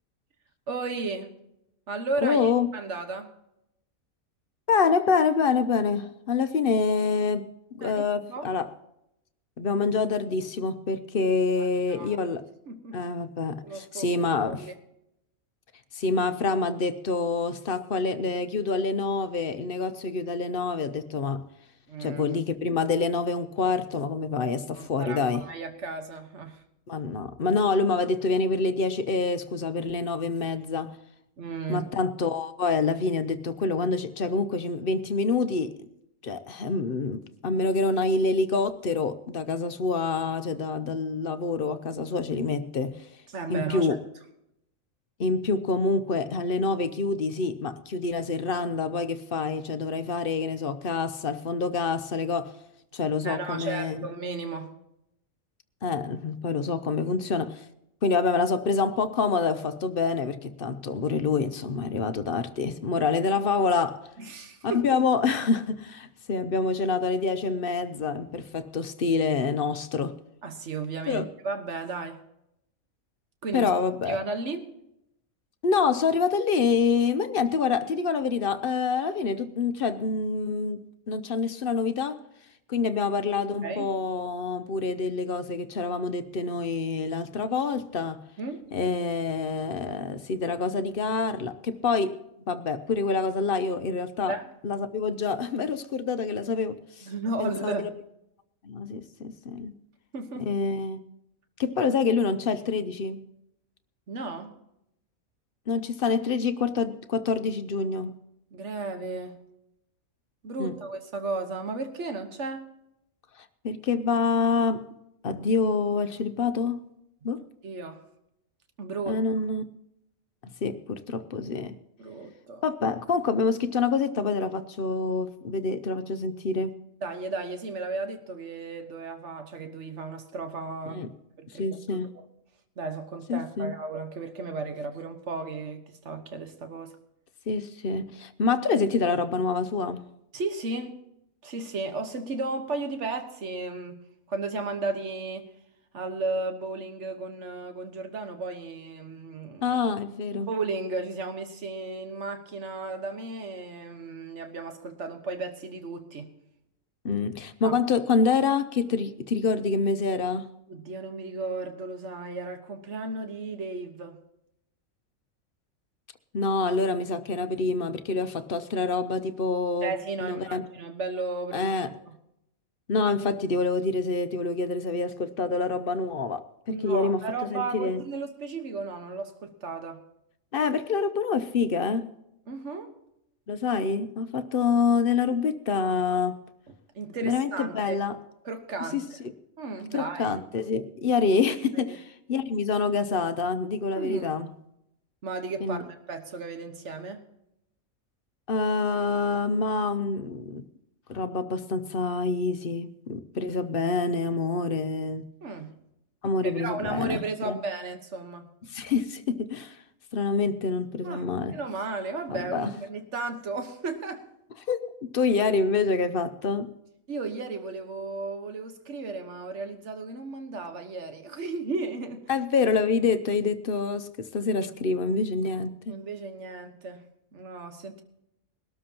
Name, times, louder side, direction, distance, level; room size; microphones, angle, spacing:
voice 1, 0.7-1.3 1.9-3.3 7.8-8.5 11.9-12.2 12.7-13.0 13.6-14.1 14.4-14.8 21.9-22.2 24.7-26.6 31.4-31.9 43.3-44.0 53.2-54.8 64.2-65.0 70.4-72.2 73.4-73.7 74.0-74.7 83.6-83.9 88.4-88.7 94.3-94.5 97.0-97.9 100.1-100.5 104.1-104.6 108.5-109.4 110.4-112.7 117.6-118.0 118.8-119.2 122.0-122.6 127.0-131.0 131.4-131.6 132.1-132.2 132.8-136.9 140.3-141.0 141.4-144.0 144.3-145.5 145.9-149.8 150.5-156.3 157.6-157.8 160.7-164.2 169.8-171.7 172.1-172.2 176.7-180.0 182.5-182.9 186.9-188.0 188.4-189.2 189.6-190.4 191.7-192.0 194.0-194.3 195.2-197.2 205.4-205.7 206.2-208.5 211.0-211.3 211.5-214.2 217.1-222.3 225.9-227.0 227.3-228.0, right 3 dB, 60° right, 1.6 m, -34 dB
voice 2, 2.2-2.7 4.7-7.4 7.8-8.7 9.6-12.4 12.9-14.6 15.9-21.4 22.0-25.4 26.9-30.9 31.7-35.7 36.2-43.0 43.5-44.0 45.2-52.5 52.9-54.1 55.8-57.6 58.0-64.0 64.8-70.1 71.1-71.2 73.5-74.2 75.6-80.8 81.1-82.2 82.7-88.2 88.7-92.2 92.5-94.3 94.6-97.1 97.4-97.9 98.6-99.7 100.5-101.0 101.6-103.3 105.7-108.1 110.6-110.7 113.6-114.8 115.2-116.9 117.2-117.4 119.1-119.6 120.6-121.8 122.6-126.7 130.9-131.1 131.6-132.1 133.3-133.7 137.5-140.1 149.6-150.5 157.0-160.5 166.3-169.9 170.2-170.6 171.5-171.9 172.9-177.2 177.5-178.0 180.5-182.1 183.5-186.4 187.2-188.1 188.9-189.0 189.9-192.0 192.3-194.5 195.6-195.8 198.5-200.6 201.1-205.2 206.2-207.6 208.7-209.8 210.1-211.5 212.5-212.7 214.7-216.7 222.3-226.0, left 4 dB, 50° left, 0.8 m, -26 dB
21.5 x 12.5 x 2.9 m
omnidirectional pair, 1.4 m